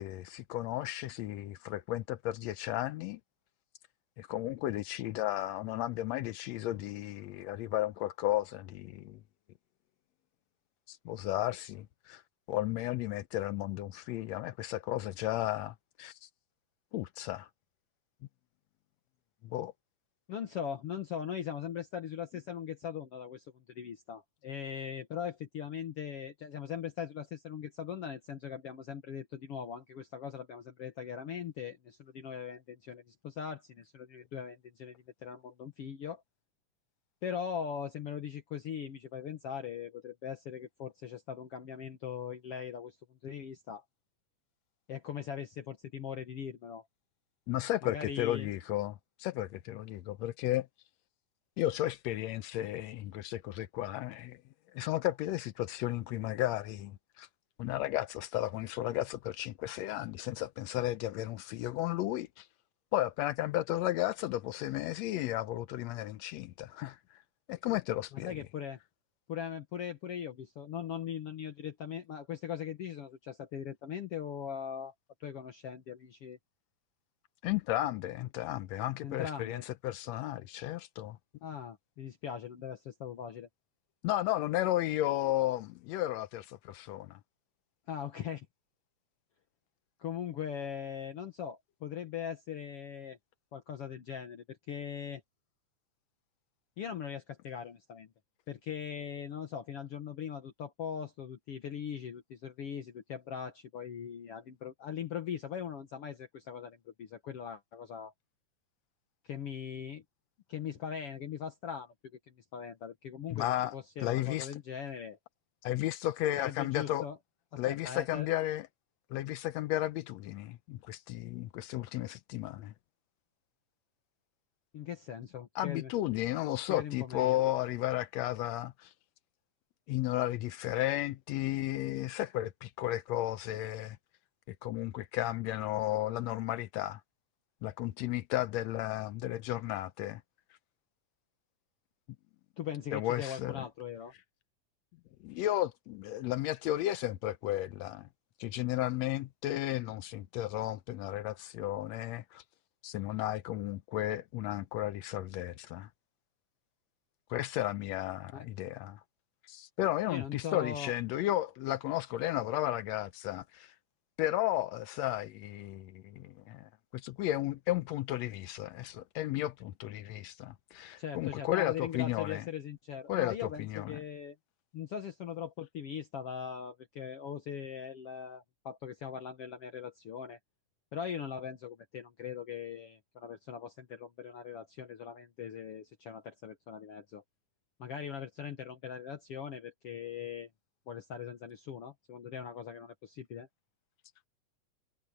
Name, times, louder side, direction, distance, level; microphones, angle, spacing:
voice 1, 0.0-3.2 4.2-9.2 10.9-12.2 12.5-16.3 16.9-17.5 19.4-19.7 47.5-50.7 51.6-54.4 54.7-57.3 57.6-62.5 62.9-67.2 67.5-68.3 77.4-81.2 84.0-87.2 113.3-113.7 114.0-114.6 115.6-117.1 117.6-118.7 119.1-122.7 125.6-128.9 129.9-134.0 134.5-137.0 137.6-140.2 142.9-143.7 145.2-148.1 148.4-152.4 152.8-155.9 157.3-159.0 159.4-163.8 164.2-172.5 173.1-174.0, left 15 dB, 75° left, 1.6 m, -34 dB
voice 2, 20.3-36.2 37.2-43.8 44.9-46.8 47.8-48.5 68.1-68.8 69.3-74.9 75.2-76.4 79.0-79.6 81.4-83.5 87.9-88.5 90.0-93.2 93.5-95.2 96.8-98.1 98.5-108.1 109.2-110.0 110.5-111.9 112.3-115.2 116.4-117.2 117.5-118.3 124.7-125.9 126.7-127.4 142.6-144.1 158.3-158.4 160.1-160.9 171.0-174.4 174.7-180.4 180.9-187.2 187.8-190.5 190.9-193.5, left 8 dB, 55° left, 1.9 m, -40 dB
omnidirectional pair, 3.6 m